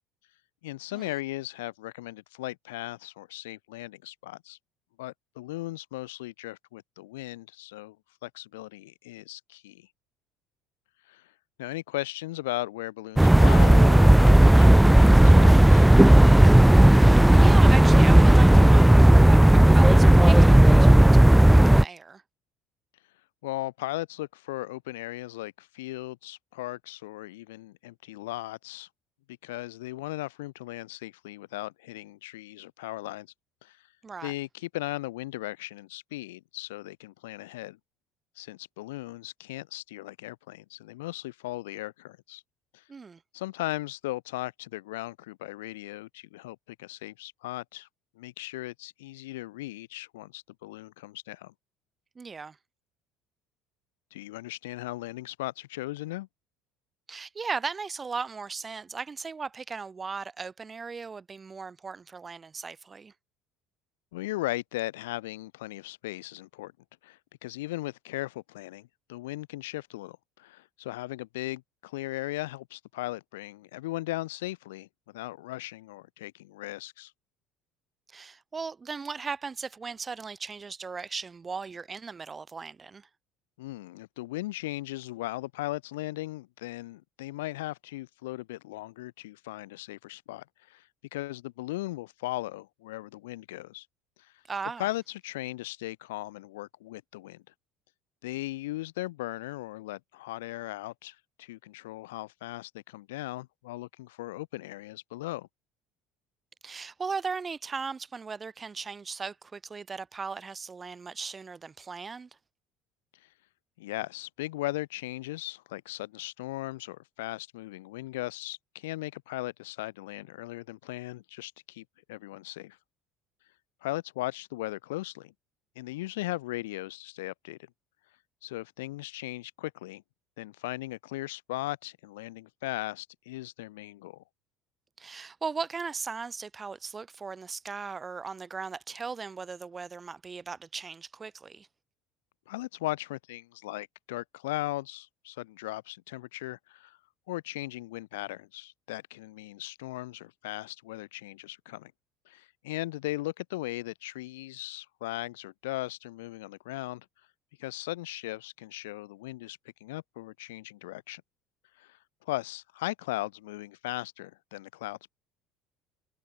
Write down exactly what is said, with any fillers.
And some Hmm. areas have recommended flight paths or safe landing spots, but balloons mostly drift with the wind, so flexibility is key. Now, any questions about where balloons can fly or how they work? Yeah, actually, I would like to know more about how pilots pick and use what's coming through the air. Well, pilots look for open areas like fields, parks, or even empty lots because they want enough room to land safely without hitting trees or power lines. Right. They keep an eye on the wind direction and speed so they can plan ahead, since balloons can't steer like airplanes and they mostly follow the air currents. Hmm. Sometimes they'll talk to their ground crew by radio to help pick a safe spot, make sure it's easy to reach once the balloon comes down. Yeah. Do you understand how landing spots are chosen now? Yeah, that makes a lot more sense. I can see why picking a wide open area would be more important for landing safely. Well, you're right that having plenty of space is important because even with careful planning, the wind can shift a little. So, having a big, clear area helps the pilot bring everyone down safely without rushing or taking risks. Well, then what happens if wind suddenly changes direction while you're in the middle of landing? Hmm, if the wind changes while the pilot's landing, then they might have to float a bit longer to find a safer spot because the balloon will follow wherever the wind goes. But Ah, pilots are trained to stay calm and work with the wind. They use their burner or let hot air out to control how fast they come down while looking for open areas below. well, are there any times when weather can change so quickly that a pilot has to land much sooner than planned? Yes, big weather changes like sudden storms or fast moving wind gusts can make a pilot decide to land earlier than planned just to keep everyone safe. Pilots watch the weather closely, and they usually have radios to stay updated. So if things change quickly, then finding a clear spot and landing fast is their main goal. Well, what kind of signs do pilots look for in the sky or on the ground that tell them whether the weather might be about to change quickly? Pilots watch for things like dark clouds, sudden drops in temperature, or changing wind patterns. That can mean storms or fast weather changes are coming. And they look at the way that trees, flags, or dust are moving on the ground because sudden shifts can show the wind is picking up or changing direction. Plus, high clouds moving faster than the clouds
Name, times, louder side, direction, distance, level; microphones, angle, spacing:
voice 1, 0.6-4.6 5.0-8.0 8.2-9.9 11.1-11.3 11.6-15.9 23.4-28.9 29.4-33.3 33.6-33.9 34.2-37.8 38.4-42.4 42.7-42.8 43.3-47.9 48.2-51.5 54.1-56.3 64.1-66.7 67.0-77.1 83.6-93.9 94.2-94.3 94.8-97.5 98.2-105.5 113.8-122.8 123.8-125.3 125.8-127.6 128.4-130.0 130.4-134.2 142.5-147.0 147.3-151.9 152.3-157.0 157.6-161.2 161.8-162.0 162.3-165.1, left 18 dB, 85° left, 2.5 m, -37 dB
sound 1, 13.2-21.8, right 1 dB, 5° right, 0.4 m, -14 dB
voice 2, 16.8-22.2 34.0-34.3 42.9-43.2 52.1-52.6 57.1-63.1 78.1-83.1 94.5-94.9 106.6-112.3 135.0-141.7, right 5 dB, 25° right, 1.4 m, -37 dB
supercardioid pair, 80°, 0 cm